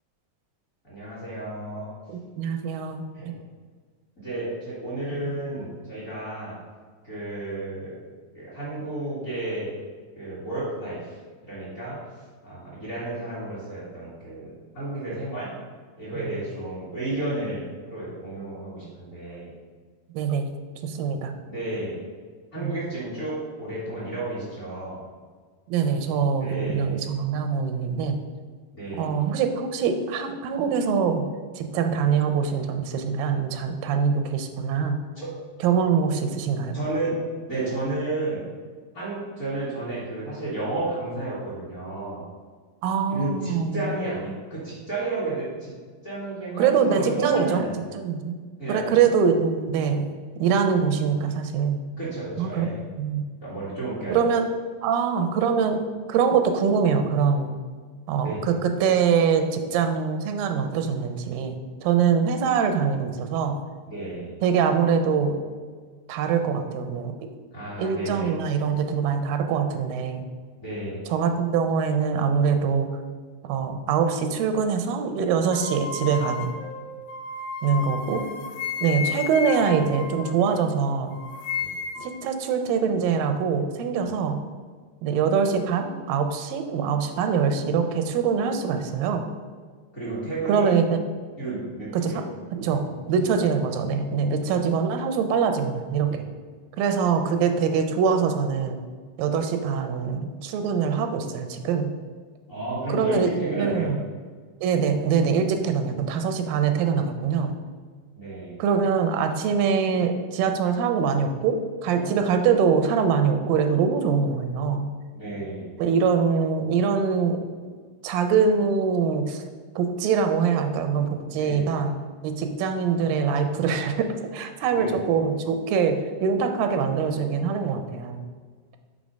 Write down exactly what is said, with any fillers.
안녕하세요. 안녕하세요. 네. 이제 저희 오늘은 저희가 그, 그 한국의 그 work life, 그러니까 아, 일하는 사람으로서의 어떤 그 한국에서의 생활, 이거에 대해서 좀 의견을 서로 공유하고 싶은데, 네네, 좋습니다. 네, 한국에서 지금 쭉 오랫동안 일하고 계시죠? 네네, 저 네, 여기 전하고 있는데, 네. 어, 혹시, 혹시 한, 한국에서 직장 다녀 보신 적 있으신가요? 아니면 자, 다니고 계시거나 저, 경험 혹시 있으신가요? 저는, 네, 저는 한, 저는 전에 그 사실 영어 강사였거든요. 그 아, 직장이 아니 그 직장이라고 해야 돼 직장이긴 그래도 네, 할지는 직장이죠. 사실 직장이죠. 그래, 그냥 그래도, 음, 네, 일하는 곳이니까 사실. 그쵸 그쵸 아, 그렇, 예 음. 그러니까 뭐 이렇게 좀 그러니까 그러면, 아, 그러면 그런 것도 궁금해요. 그런 어, 네 그, 그때 직장 생활은 어떠셨는지. 저는 회사를 다니고 있어서 네 되게 아무래도 다를 것 같아요. 뭐, 이- 아 네네 일정이나 이런 게 되게 많이 다를 것 같은데, 네 저 같은 경우에는 아무래도, 어, 아홉 시 출근해서 여섯 시에 집에 가는 거고, 네, 최근에야 이제 좀 좋아져서 시차 출퇴근제라고 생겨서, 네, 여덟 시 반, 아홉 시, 뭐 아홉 시 반, 열 시 이렇게 출근을 할 수가 있어요. 그리고 그러면 퇴근이 이제 뒤로 늦, 그쵸, 늦, 사- 그쵸. 늦춰지는 거죠. 네. 네, 늦춰지거나 한 시간 빨라지거나, 이렇게. 그래서 그게 되게 좋아서 저는 여덟 시 반 출근을 하고 있어요, 지금. 아 그럼 더 그러면, 일찍 이- 퇴근하세요? 음, 네네, 네네, 일찍 퇴근해요. 그럼 다섯 시 반에 퇴근하거든요. 네 그러면 아침에 지하철 사람도 많이 없고, 갈, 집에 갈 때도 사람 많이 없고, 그래서 너무 좋은 거예요. 네 이런, 이런 작은 복지라고 해야 할까요? 그런 네 복지가 이 직장인들의 라이프를, 삶을 네 조금 좋게, 윤택하게 만들어주긴 하는 것 같아요.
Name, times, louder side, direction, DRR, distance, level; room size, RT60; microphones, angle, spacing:
voice 1, 0.8-1.9 3.1-3.3 4.2-6.6 7.0-8.0 8.3-9.7 10.1-11.2 11.5-12.0 12.4-15.5 16.0-19.5 21.5-22.0 22.5-25.0 26.4-27.0 28.7-29.1 35.2-35.3 36.7-37.2 37.5-38.4 38.9-42.2 43.1-45.7 46.0-47.9 48.6-48.9 52.0-52.8 53.4-54.2 58.2-58.5 63.9-64.3 67.5-68.4 70.6-71.1 77.9-78.1 81.6-81.7 89.9-90.7 91.4-92.2 92.6-92.9 102.5-103.9 108.2-108.6 111.9-112.3 115.1-115.7 121.4-121.8 124.7-125.0, right 2 dB, 30° left, -8 dB, 2.0 m, -32 dB
voice 2, 2.1-3.4 5.1-5.5 16.2-16.4 20.1-20.5 20.8-21.3 22.6-22.8 25.7-28.2 29.0-31.2 31.6-35.0 35.6-36.7 42.8-43.8 46.6-47.7 48.0-48.4 48.7-50.1 50.4-51.8 52.4-52.7 53.0-53.2 54.1-54.5 54.8-55.8 56.1-57.5 58.1-61.6 61.8-63.6 64.4-65.4 66.1-67.1 67.8-70.3 71.1-72.9 73.5-76.5 77.6-78.3 78.8-81.1 82.0-84.4 85.0-89.3 90.5-91.0 91.9-92.2 92.5-92.8 93.1-96.3 96.8-98.8 99.2-101.9 102.9-104.0 104.6-107.6 108.6-114.9 115.8-117.4 118.0-119.4 119.8-122.0 122.2-128.2, right 6 dB, 90° right, 6 dB, 2.4 m, -23 dB
sound 1, 75.5-80.8 81.1-82.2, left 5 dB, 85° left, 2.5 m, -33 dB
7.4 x 3.7 x 5.1 m, 1.5 s
omnidirectional pair, 3.9 m